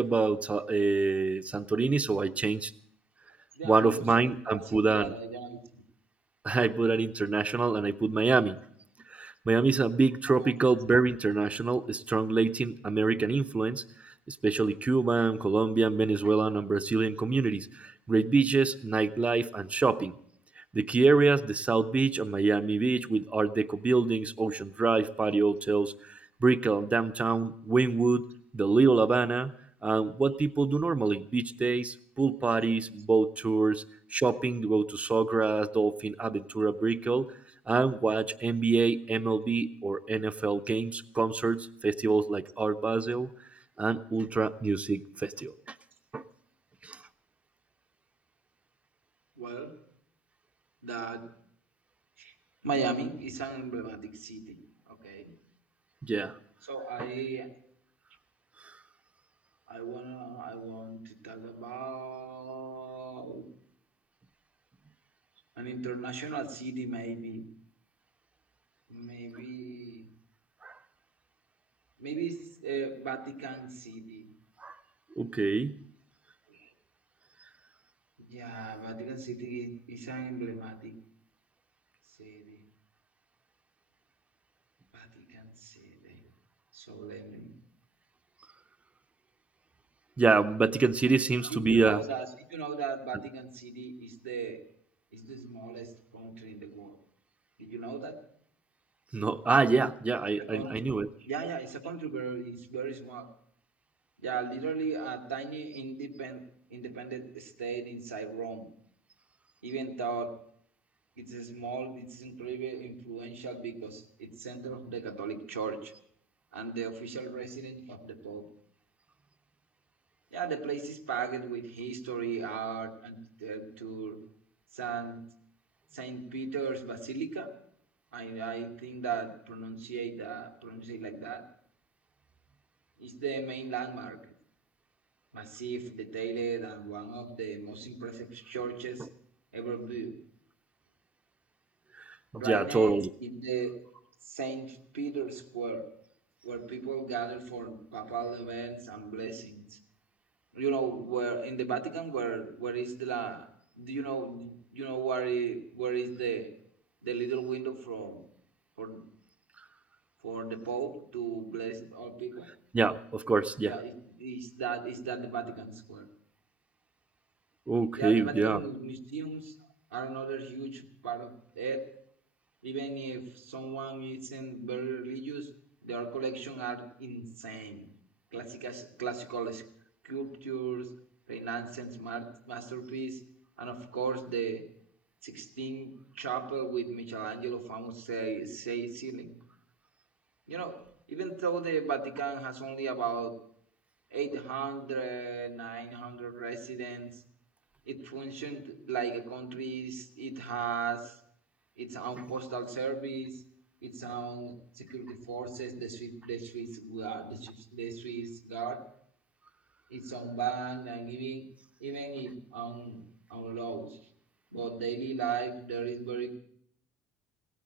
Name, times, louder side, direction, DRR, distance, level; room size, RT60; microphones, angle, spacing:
voice 1, 0.0-2.7 3.6-5.1 6.4-8.6 9.1-20.1 20.6-28.3 28.5-29.5 29.8-33.8 34.1-37.3 37.7-43.3 43.8-45.7 46.1-46.2 46.8-47.0 56.0-56.4 57.0-57.1 58.6-58.7 70.6-70.7 74.6-74.7 75.2-75.8 90.2-92.0 99.1-101.1 142.0-143.1 162.7-163.8 167.7-168.6, right 4 dB, 20° right, 11 dB, 0.6 m, -26 dB
voice 2, 3.5-5.6 10.4-10.5 49.4-49.7 50.8-51.3 52.2-52.3 52.6-54.6 54.9-55.3 56.6-57.5 59.7-63.5 65.6-67.4 68.9-70.1 72.0-74.3 76.5-76.7 78.2-80.9 82.2-82.6 84.9-86.2 86.7-87.5 91.4-94.6 95.1-97.0 97.6-98.2 100.4-100.9 101.2-103.3 104.2-106.4 106.7-108.7 109.6-110.4 111.2-115.9 116.5-118.5 120.3-124.2 124.7-125.2 125.9-127.5 128.1-131.5 133.0-134.2 135.3-139.1 139.5-140.2 142.3-143.7 144.3-145.8 146.4-149.8 150.5-153.5 153.7-156.5 157.0-158.2 158.8-159.1 160.2-162.5 163.6-166.1 167.9-169.5 169.9-171.9 172.6-175.5 175.8-177.9 178.3-179.6 180.0-180.9 181.3-183.2 183.6-184.6 185.2-189.4 190.5-190.8 191.1-193.4 194.1-197.2 197.9-201.1 201.8-203.4 203.8-208.8 209.9-211.5 211.8-214.0 214.5-216.4, right 5 dB, 85° right, 3 dB, 1.1 m, -37 dB
17.0 x 9.4 x 7.6 m, 0.66 s
figure-of-eight pair, 60°, 7 cm